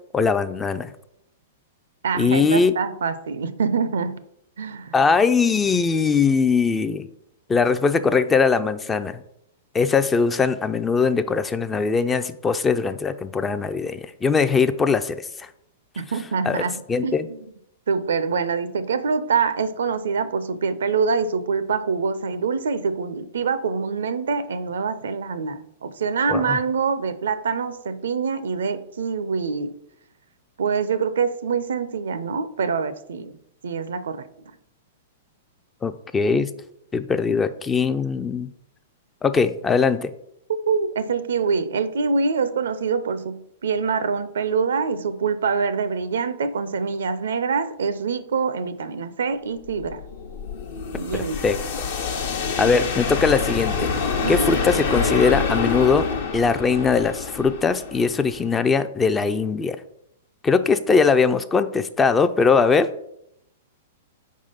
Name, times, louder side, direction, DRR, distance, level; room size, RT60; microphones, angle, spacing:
voice 1, 0.1-0.9 2.2-2.7 4.9-7.1 7.5-9.2 9.7-15.5 16.5-16.6 16.9-17.3 26.3-26.6 35.8-36.5 36.9-38.5 39.2-40.1 51.1-51.6 52.6-53.9 54.3-56.1 56.3-59.8 60.4-62.9, left 5 dB, 15° left, 11 dB, 0.4 m, -21 dB
voice 2, 2.0-4.2 4.6-4.9 16.0-17.5 17.9-29.7 30.6-33.3 33.6-34.3 40.5-50.0 51.0-51.6 54.2-54.5, right 5 dB, 70° right, 14 dB, 0.5 m, -25 dB
sound 1, 49.7-58.6, left 5 dB, 60° left, 1.0 m, -26 dB
4.7 x 3.6 x 5.6 m, 0.76 s
figure-of-eight pair, 105°, 0 cm